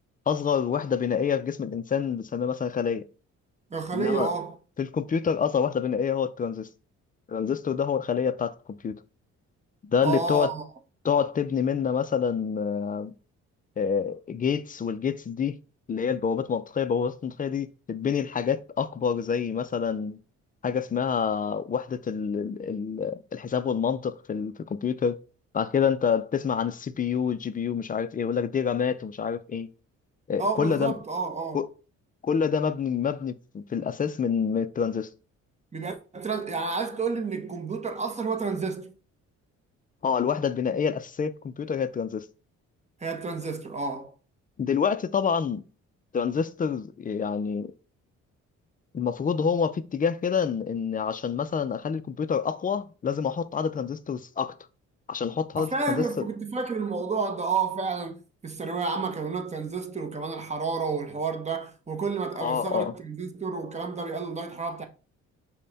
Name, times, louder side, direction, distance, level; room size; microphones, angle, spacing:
voice 1, 0.3-3.0 3.9-4.3 4.8-6.7 7.3-8.5 8.8-9.0 9.8-10.5 11.0-13.1 13.8-15.6 15.9-20.2 20.6-25.2 25.5-29.7 30.3-30.9 31.5-31.7 32.2-35.1 40.0-42.2 44.6-45.6 46.1-47.7 48.9-54.6 55.1-56.3 62.4-62.9, left 6 dB, 30° left, 0.4 m, -27 dB
voice 2, 3.7-4.5 10.0-10.6 30.4-31.6 35.7-39.0 43.0-44.1 55.6-64.9, right 4 dB, 20° right, 0.8 m, -30 dB
5.3 x 2.2 x 4.0 m
cardioid pair, 90°, 30 cm